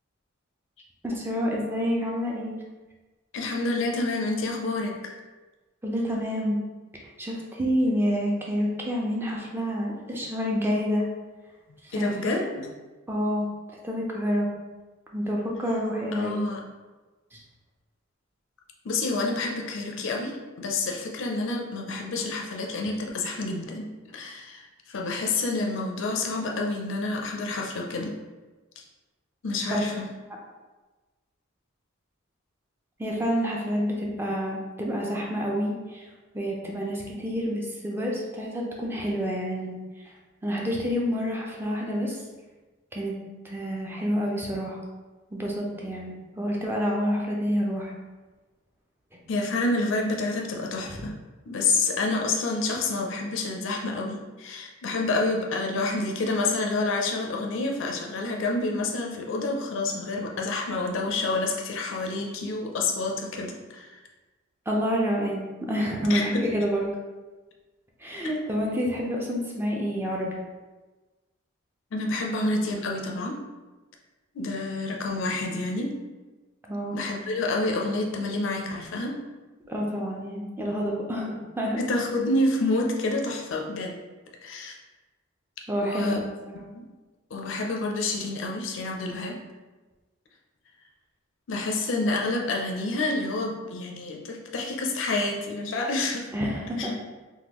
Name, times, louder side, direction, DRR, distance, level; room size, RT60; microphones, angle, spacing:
voice 1, 1.0-2.5 5.8-6.6 7.2-11.0 11.8-12.2 13.1-13.5 13.8-14.5 15.1-16.4 17.3-17.4 29.7-29.8 33.0-36.1 36.3-39.8 40.4-42.2 42.9-43.1 43.4-44.8 45.3-47.9 64.7-66.9 68.0-70.4 76.7-76.9 79.7-81.8 85.7-86.2 86.5-86.6 96.3-96.9, equal, 10° right, -2 dB, 0.4 m, -28 dB
voice 2, 3.3-5.2 11.9-12.7 16.1-16.6 18.8-28.2 28.8-28.9 29.4-30.1 49.3-51.1 51.5-64.0 66.1-66.5 68.2-68.3 71.9-73.4 74.3-76.0 76.9-79.2 81.7-84.0 84.4-84.8 85.8-86.2 86.7-86.9 87.3-89.4 91.5-96.3 96.8-96.9, left 2 dB, 60° left, 1 dB, 0.4 m, -28 dB
3.5 x 2.2 x 2.9 m, 1.2 s
head